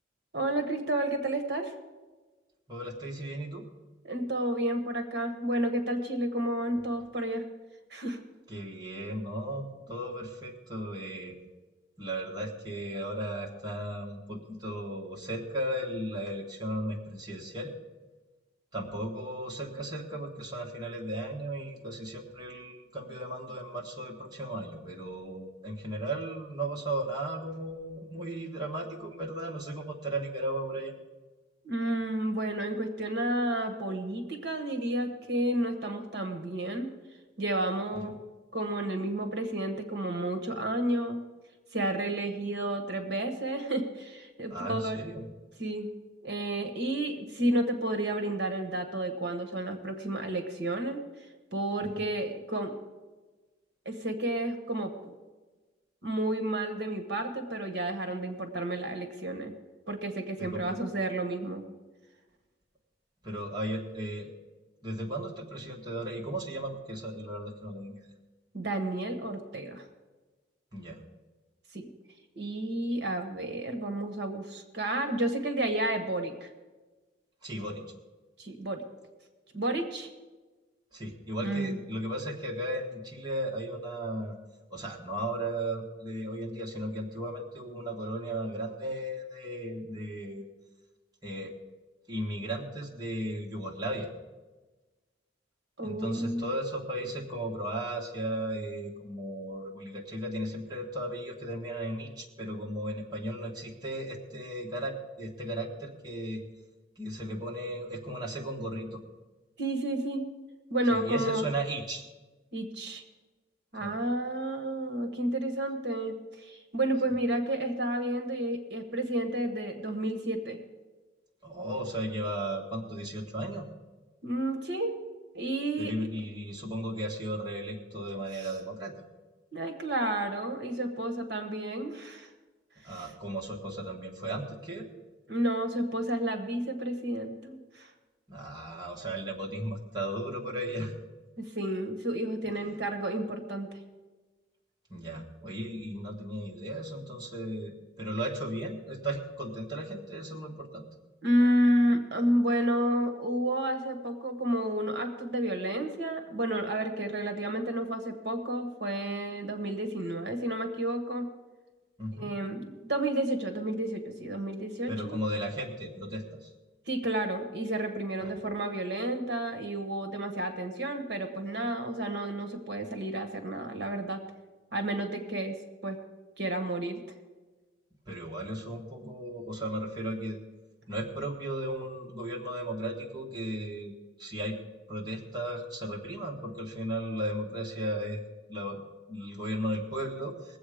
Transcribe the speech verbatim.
Hola Cristóbal, ¿qué tal estás? Hola, estoy si bien, ¿y tú? ¿Todo bien por acá? Bueno, ¿qué tal Chile? ¿Cómo van todos por allá? Qué bien, ¿no? Todo perfecto. Eh, la verdad es que ahora está un poquito cerca el- las elecciones presidenciales. Tampoco cerca, cerca, porque son a finales de año y casi siempre el cambio de mando es en marzo del próximo año. Pero en general no ha pasado nada como muy dramático, en verdad. No sé cómo estará Nicaragua por allá. Mm, bueno, en cuestión a política diría que no estamos tan bien. Ya. Llevamos como en el mismo presidente como muchos años. Se ha reelegido tres veces. Ah, ¿en Por, serio? sí. Eh, y sí no te podría brindar el dato de cuándo son las próximas elecciones, Ujú. porque con, sé que es como muy mal de mi parte, pero ya dejaron de importarme las elecciones, porque sé que siempre Pero, va a suceder lo mismo. pero hay, eh, ¿desde cuándo está el presidente de ahora? ¿Y cómo se llama? Porque esa- la verdad es que no tengo ni idea. Daniel Ortega, Ya. sí. Y a ver, vamos a buscar. Yo sé que el de allá es Boric. Sí, Boric. Sí, Boric. Boric. Sí, igual que Mm, lo que pasa es que acá en Chile hay una, o sea, no ahora de hoy en día, sino que antiguamente hubo una colonia grande de, de, eh, inmigrantes de Yugoslavia. Entonces, oh, todos esos países como Croacia, eh, como República Checa, tienen siempre estos apellidos que terminan en ich, pero como en español no existe este, carac- este carácter que, que se le pone, es como una C con gorrito. sí, sí, sí. Sí, Bueno, y ese como suena ich. Ich. Sí. Ah, qué interesante. Bueno, pues Sí. mira que estaba viendo y es presidente desde dos mil siete. Oh, o sea, lleva, ¿cuánto? ¿dieciocho años? Mm, sí, Pero y, y, y supongo que ha sido reelecto de manera democrática. ay, claro, y su esposa también. Ah, como su esposa también fue antes que él. No, su esposa es la vicepresidenta. Ah, o sea, el nepotismo está duro por allá. Sí, sus hijos tienen cargos importantes. Ya, oye, y no tenía idea de eso, entonces, pero lo ha hecho bien, está contenta la gente, eso es lo importante. Mm, mm, bueno, hubo hace poco como unos actos de violencia. Bueno, a ver, que relativamente no fue hace poco, fue dos mil diecinueve, si no me equivoco. Ujú. Em, dos mil dieciocho, dos mil dieciocho, sí, dos mil Pero dieciocho. como de la gente, protestas. Sí, claro, y se reprimieron de Ah, forma violenta y hubo demasiada tensión, pero pues nada, o sea, no, no se puede salir a hacer nada, la verdad, al menos de que pues quieras morirte. pero igual eso es un poco, o sea, me refiero a que no es propio de un gobierno democrático que si hay protestas se repriman, porque al final la democracia es la- el gobierno del pueblo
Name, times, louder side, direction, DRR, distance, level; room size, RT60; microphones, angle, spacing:
voice 1, 0.3-1.7 4.0-7.4 7.9-8.2 31.6-36.9 37.4-38.1 38.5-41.2 41.7-45.0 45.6-45.9 46.2-51.0 51.5-52.7 53.8-55.1 56.0-59.5 59.9-61.6 68.5-69.8 71.7-71.9 72.3-76.5 78.4-78.8 79.5-80.1 81.4-81.8 95.8-96.5 109.6-110.3 110.7-111.5 112.5-113.0 113.7-120.6 124.2-124.9 125.3-125.9 128.3-128.5 129.5-132.3 132.8-133.1 135.3-137.9 141.4-143.7 151.2-161.3 162.1-165.2 166.9-174.2 174.7-175.5 175.8-176.0 176.4-177.0, right 1 dB, 55° right, 6 dB, 1.3 m, -31 dB
voice 2, 2.7-3.7 8.5-11.4 12.0-17.7 18.7-30.9 37.9-38.1 44.5-45.3 51.8-52.0 60.4-60.7 63.2-64.3 64.8-68.0 70.7-71.0 77.4-77.8 80.9-84.3 84.7-90.5 91.2-91.5 92.1-94.1 95.8-106.4 107.0-109.0 110.9-112.0 113.8-114.0 121.4-123.7 125.8-129.0 132.8-135.0 138.3-140.9 144.9-150.8 162.0-162.3 164.9-166.5 168.2-168.3 178.1-180.4 180.9-183.9 184.2-184.6 184.9-188.2 188.5-188.8 189.1-190.6, right 1 dB, 20° right, -2 dB, 1.3 m, -35 dB
20.5 x 7.9 x 5.0 m, 1.2 s
head